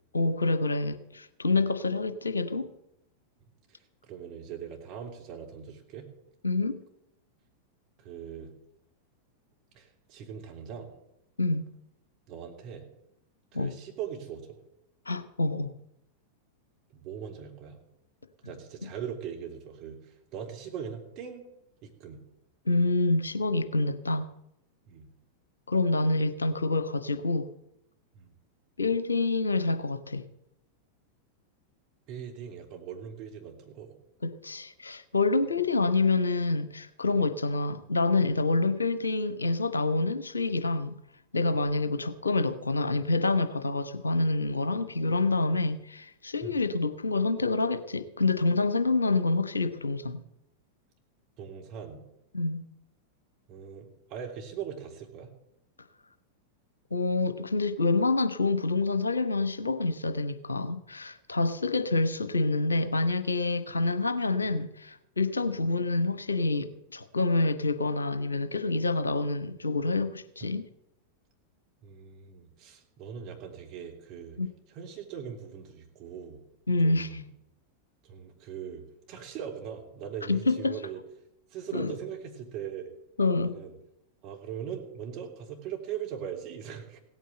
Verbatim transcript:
오, 그래, 그래. 돈내 값을 하겠지, 걔도? 그러면은 이제 내가 다음 주제 하나 던져줄게. 음, 그 지금 당장 음, 너한테 그 어, 십억이 주어져. 아, 어, 어. 뭐 먼저 할 거야? 나 진짜 자유롭게 얘기해도 좋아. 그 너한테 십억이나 띵 입금. 음, 십억이 입금됐다. 음. 그럼 나는 일단 그걸 가지고 음. 빌딩을 살 것 같아. 빌딩 약간 원룸 빌딩 같은 거. 그치. 원룸 빌딩 아니면은 그런 거 있잖아. 나는 일단 원룸 빌딩에서 나오는 수익이랑 내가 음. 만약에 뭐 적금을 넣거나 아니면 배당을 받아가지고 하는 거랑 비교를 한 다음에 수익률이 음. 더 높은 걸 선택을 하겠지. 근데 당장 생각나는 건 확실히 부동산. 동산. 음. 음, 아예 그 십억을 다 쓸 거야? 어, 근데 웬만한 좋은 부동산 사려면 십억은 있어야 되니까 다 쓰게 될 수도 있는데 만약에 가능하면은 일정 부분은 확실히 적금을 들거나 아니면 계속 이자가 나오는 쪽으로 해보고 싶지. 음, 너는 약간 되게 그 음, 현실적인 부분도 있고 좀 음, 좀 그 착실하구나. 나는 이 질문을 스스로 혼자 음, 생각했을 때 음. 나는 아 그러면은 먼저 가서 클럽 테이블 잡아야지 이 생각.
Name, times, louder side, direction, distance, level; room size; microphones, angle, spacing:
voice 1, 0.1-2.7 6.4-6.8 11.4-11.6 13.5-13.7 15.1-15.7 22.7-24.3 25.7-27.5 28.8-30.2 34.2-40.9 41.3-50.2 52.3-52.7 56.9-70.7 74.4-74.5 76.7-77.2 80.3-80.8 81.7-81.9 83.2-83.6, left 3 dB, 80° left, 0.8 m, -27 dB
voice 2, 3.7-6.1 8.0-8.5 9.7-10.9 12.3-12.9 13.5-14.6 16.9-17.8 18.4-21.5 21.8-22.2 24.9-25.1 28.1-28.3 32.1-34.0 37.0-37.1 41.5-41.7 45.5-45.6 46.4-46.6 51.4-52.0 53.5-55.3 64.4-64.5 65.4-65.6 68.8-69.0 71.8-74.4 74.7-76.4 76.8-77.3 78.0-81.0 81.5-82.9 83.4-83.8 84.2-87.0, right 8 dB, 40° right, 3.2 m, -40 dB
16.5 x 9.2 x 7.6 m
figure-of-eight pair, 90°, 0 cm